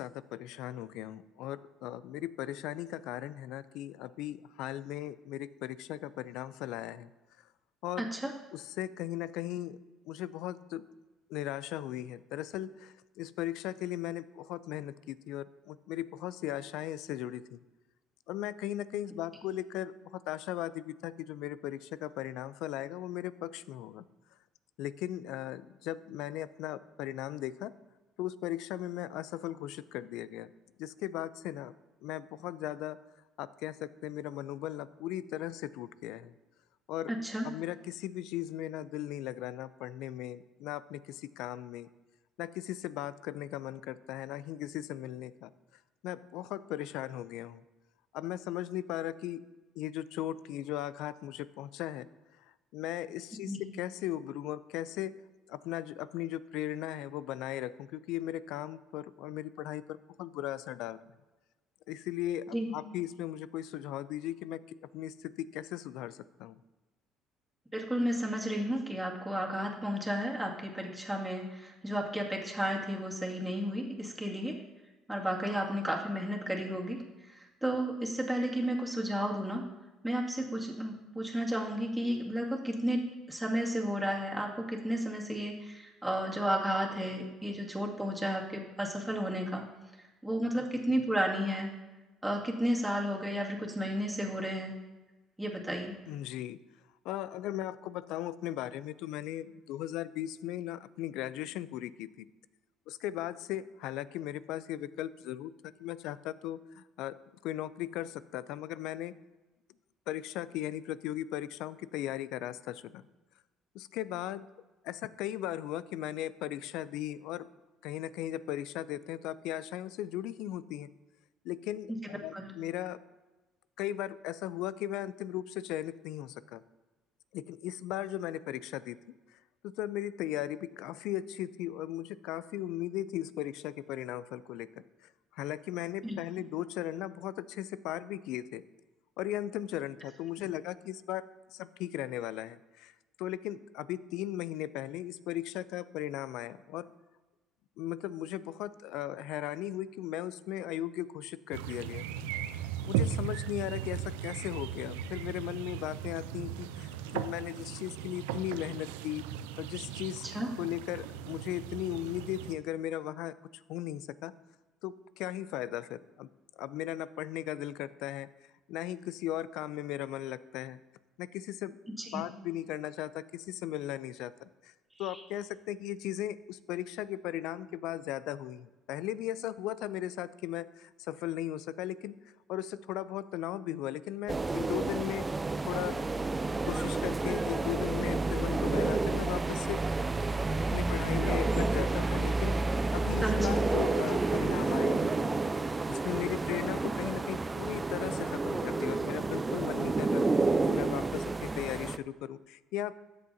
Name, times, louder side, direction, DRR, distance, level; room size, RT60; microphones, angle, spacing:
voice 1, 0.0-7.1 7.8-8.1 8.5-9.8 10.0-10.8 11.3-17.6 18.3-24.1 24.8-27.7 28.2-30.5 30.8-31.7 32.0-33.0 33.4-36.3 36.9-37.1 37.4-41.9 42.4-45.5 46.0-47.6 48.1-49.4 49.8-52.1 52.7-55.1 55.5-61.0 61.9-64.6 64.9-66.6 96.1-96.6 97.0-102.3 102.9-105.5 105.8-107.2 107.4-109.1 110.1-113.0 113.7-114.5 114.8-117.5 117.8-120.9 121.4-123.0 123.8-126.6 127.3-129.0 129.3-134.7 135.0-138.6 139.2-142.9 143.2-146.9 147.8-152.0 152.9-159.2 159.6-160.3 160.6-163.3 163.7-164.3 164.8-166.3 166.6-168.3 168.7-170.8 171.2-171.8 172.1-174.7 175.0-182.1 182.5-185.3 185.7-186.0 186.4-189.8 190.5-192.5 192.9-195.1 195.9-203.0, left 13 dB, 75° left, 17 dB, 0.3 m, -37 dB
voice 2, 8.0-8.3 37.1-37.5 53.5-53.6 62.5-62.7 67.7-74.6 75.1-79.7 80.0-89.7 90.2-91.7 92.2-94.8 95.4-96.0 122.3-122.5 136.0-136.2 160.3-160.5 172.1-172.2 175.0-175.1 193.2-193.6, equal, 10° right, -3 dB, 2.2 m, -33 dB
sound 1, 151.5-162.5, right 9 dB, 90° right, 0.4 m, -37 dB
sound 2, 184.3-202.0, right 3 dB, 25° right, 0.5 m, -30 dB
13.5 x 7.7 x 2.8 m, 1.2 s
supercardioid pair, 65°, 0 cm